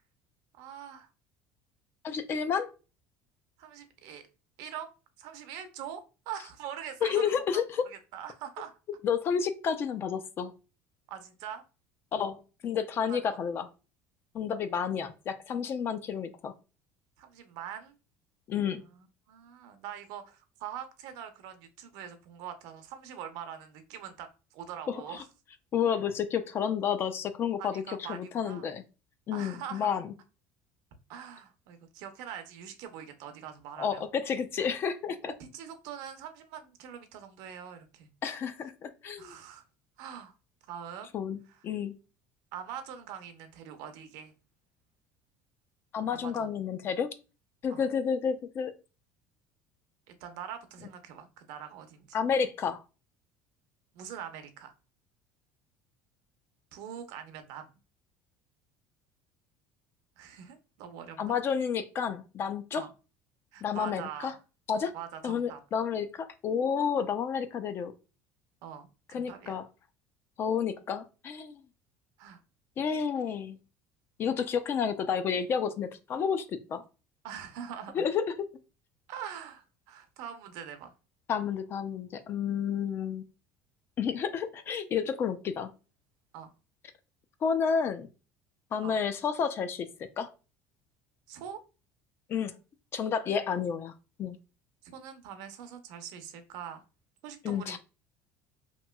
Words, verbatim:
아, 삼십일만? 삼십일억? 삼십일조? 아, 모르겠어. 모르겠다. 너 삼십까지는 맞았어. 아, 진짜? 어, 근데 단위가 달라. 정답이 만이야. 약 삼십만 킬로미터. 삼십만? 음. 아, 나 이거 과학 채널 그런 유튜브에서 본 것 같아서 삼십 얼마라는 느낌은 딱 오더라고. 우와, 너 진짜 기억 잘한다. 나 진짜 그런 거 봐도 기억 만이가 잘 만이구나. 못하는데. 음, 만. 어, 이거 기억해놔야지. 유식해 보이겠다. 어디 가서 어, 말하면. 어, 그치, 그치. 빛의 속도는 삼십만 킬로미터 정도예요. 이렇게. 다음. 좋은. 음. 아마존 강이 있는 대륙 어디게? 아마존 아마존. 강이 있는 대륙? 그, 그, 어. 그, 그, 그, 그, 그. 일단 나라부터 생각해봐. 그 나라가 어딘지. 아메리카. 무슨 아메리카? 북 아니면 남? 너무 어렵나? 아마존이니까 어, 남쪽? 맞아. 남아메리카? 맞아? 맞아, 남, 정답. 남아메리카? 오, 남아메리카 대륙. 어, 정답이야. 그니까, 더우니까. 예. 이것도 기억해놔야겠다. 나 이거 얘기하고 전에 다 까먹을 수도 있다. 다음 문제 내봐. 다음 문제, 다음 문제. 음, 이거 조금 웃기다. 어, 소는 어. 밤을 서서 잘 수 있을까? 소? 응. 정답, 예, 아니오야. 응. 소는 밤에 서서 잘 수 있을까? 초식 응, 자, 동물이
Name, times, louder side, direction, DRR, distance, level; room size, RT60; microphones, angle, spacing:
voice 1, 0.5-1.1 3.6-4.2 4.6-4.9 5.2-7.2 7.9-8.7 11.1-11.6 13.1-13.4 17.2-17.9 18.7-25.2 27.6-28.7 29.3-30.0 31.1-34.0 35.3-38.1 39.2-39.6 40.0-40.3 40.7-41.1 42.5-44.3 46.1-46.5 47.7-47.9 50.1-52.2 53.9-54.7 56.7-57.7 60.2-61.4 62.7-62.9 63.5-64.4 64.9-65.6 68.6-69.6 72.2-72.4 77.2-78.0 79.1-80.9 86.3-86.5 88.8-89.0 91.3-91.6 94.8-96.8 97.2-97.8, right 9 dB, 70° right, 8 dB, 0.6 m, -43 dB
voice 2, 2.0-2.7 7.0-7.9 9.0-10.5 12.1-13.7 14.3-16.5 18.5-18.8 24.9-25.2 25.7-28.8 29.3-30.1 33.8-35.3 38.2-39.3 41.1-41.9 45.9-47.1 47.6-48.7 52.1-52.8 61.2-62.9 63.6-64.3 64.7-64.9 65.2-67.9 69.1-69.6 70.4-71.6 72.8-73.6 74.2-76.8 77.9-78.4 81.3-83.2 84.0-85.7 87.4-88.1 88.7-89.9 90.2-90.3 92.3-92.5 92.9-93.9 94.2-94.4 97.4-97.8, left 7 dB, 35° left, 10 dB, 0.4 m, -30 dB
2.9 x 2.9 x 2.2 m, 0.31 s
cardioid pair, 145°, 7 cm